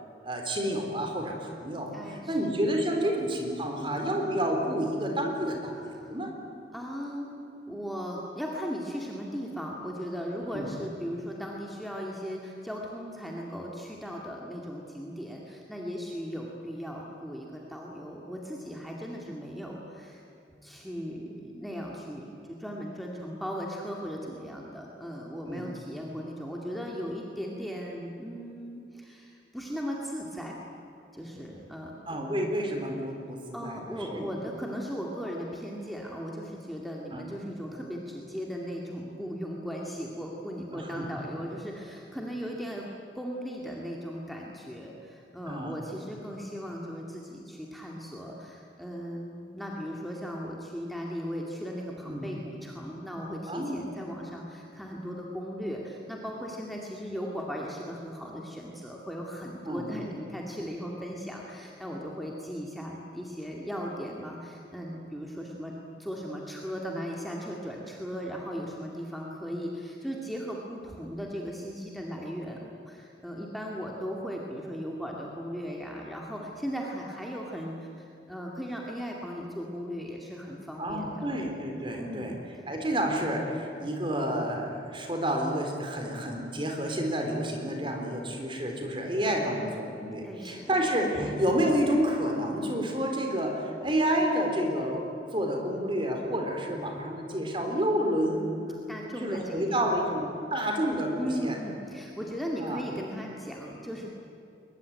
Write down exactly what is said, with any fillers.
呃亲友啊或者朋友。哎，那你觉得像这种情况的话，要不要雇一个当地的导游呢？啊，我要看你去什么地方。我觉得，如果是比如说当地需要一些交通才能够去到的那种景点，那也许有必要雇一个导游。我自己还真的是没有去那样去，就专门专程包个车或者怎么样的。嗯，我没有体验过那种，我觉得有一点点，嗯，不是那么自在，就是呃，啊，为为什么不不自在？哦，我我的是可能是我个人的偏见啊，我就是觉得你们就是一种特别直接的那种雇佣关系，我雇你给我当导游，就是可能有一点功利的那种感觉。嗯，我其实更希望就是自己去探索。嗯，那比如说像我去意大利，我也去了那个庞贝古城，那我会提前在网上看很多的攻略。那包括现在其实油管儿也是个很好的选择，会有很多的人他去了以后分享，那我就会记一下一些要点嘛。嗯，比如说什么坐什么车到哪里下车转车，然后有什么地方可以，就是结合不同的这个信息的来源。呃，一般我都会，比如说油管儿的攻略呀，然后现在还还有很，呃，可以让 A I 帮你做攻略，也是很方便啊，的。对对对对，哎，这倒是一个说到一个很很结合现在流行的这样的一个趋势，就是 A I 帮你做攻略。哎，但是有没有一种可能，就是说这个 A I 的这个做的攻略，或者是网上的介绍，又沦大众就是的这个，回到了一种大众的路嗯，线？我觉得你可以啊，跟他讲，就是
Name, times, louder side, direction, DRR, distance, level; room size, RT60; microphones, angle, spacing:
voice 1, 0.2-6.3 10.5-10.7 25.5-25.7 31.5-31.7 32.1-34.3 37.1-37.3 40.7-41.1 45.5-45.7 52.0-52.3 53.5-53.9 59.7-59.9 80.8-82.4 82.7-95.0 95.3-98.8 99.2-101.6 102.6-102.8, equal, 30° right, 2 dB, 3.7 m, -29 dB
voice 2, 1.9-2.5 5.7-6.1 6.7-20.2 20.6-30.6 31.1-32.2 33.5-42.9 43.1-65.7 66.0-81.3 82.0-82.6 90.2-90.8 91.0-91.2 98.9-100.0 100.4-100.5 101.2-104.1, equal, ahead, -2 dB, 2.2 m, -37 dB
22.5 x 21.0 x 9.5 m, 2.8 s
head